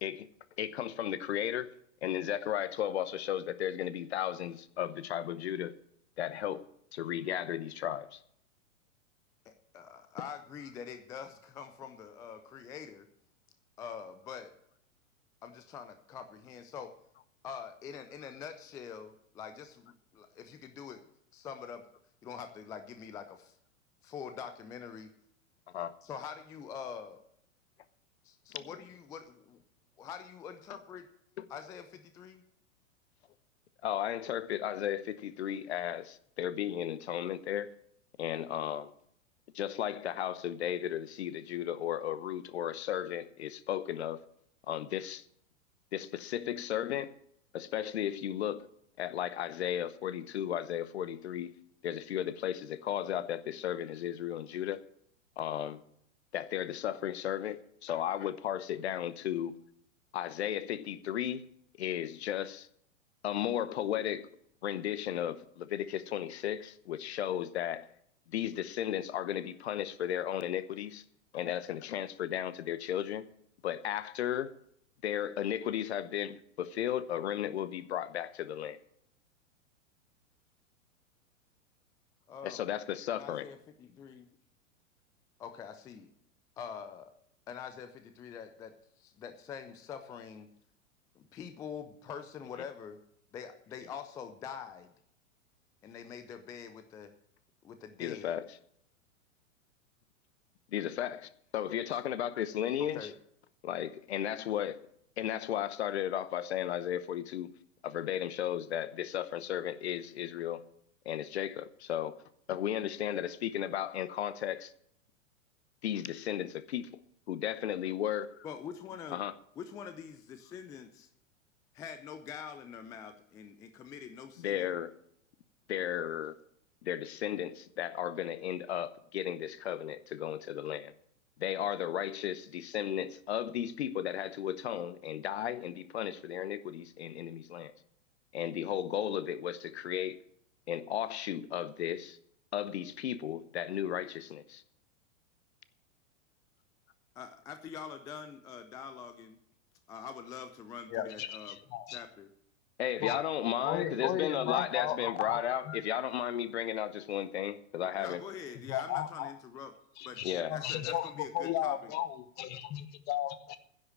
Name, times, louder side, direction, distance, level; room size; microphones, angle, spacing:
voice 1, 0.6-1.7 2.0-5.7 6.2-6.7 6.9-8.2 25.7-25.9 33.8-37.7 38.2-38.9 39.5-44.2 44.7-45.2 45.9-47.1 47.5-48.6 49.0-51.5 51.8-54.8 55.4-55.8 56.3-59.6 60.1-61.4 61.8-62.7 63.2-64.3 64.6-67.8 68.3-71.0 71.3-73.2 73.6-74.5 75.0-78.8 82.4-83.5 98.0-98.4 100.7-103.1 103.6-104.8 105.2-107.5 107.8-110.6 111.1-112.2 112.5-114.7 115.8-116.9 117.3-118.5 119.1-119.3 124.4-124.9 125.7-126.3 126.8-130.9 131.4-137.7 138.3-140.2 140.7-142.2 142.5-144.6 152.8-158.2 160.2-160.5, left 11 dB, 55° left, 0.9 m, -34 dB
voice 2, 9.5-13.1 13.8-14.5 15.4-16.9 17.4-21.0 21.3-21.9 22.2-23.6 24.0-25.1 26.0-27.2 28.2-29.6 30.0-31.1 31.5-32.4 82.3-82.6 83.1-84.3 85.4-86.1 86.6-87.1 87.5-90.5 91.2-93.0 93.3-94.9 95.8-97.1 97.6-98.4 102.8-103.1 118.4-119.2 119.6-121.1 121.7-124.7 147.2-149.4 149.9-151.6 151.9-152.3 158.0-159.7 160.0-160.2 160.5-161.9, left 7 dB, 10° left, 0.4 m, -45 dB
voice 3, 150.9-152.0 153.0-153.2 153.6-155.4 155.7-155.8 158.7-159.3 160.0-163.6, left 12 dB, 25° left, 0.8 m, -34 dB
10.5 x 7.8 x 8.8 m
figure-of-eight pair, 105°, 39 cm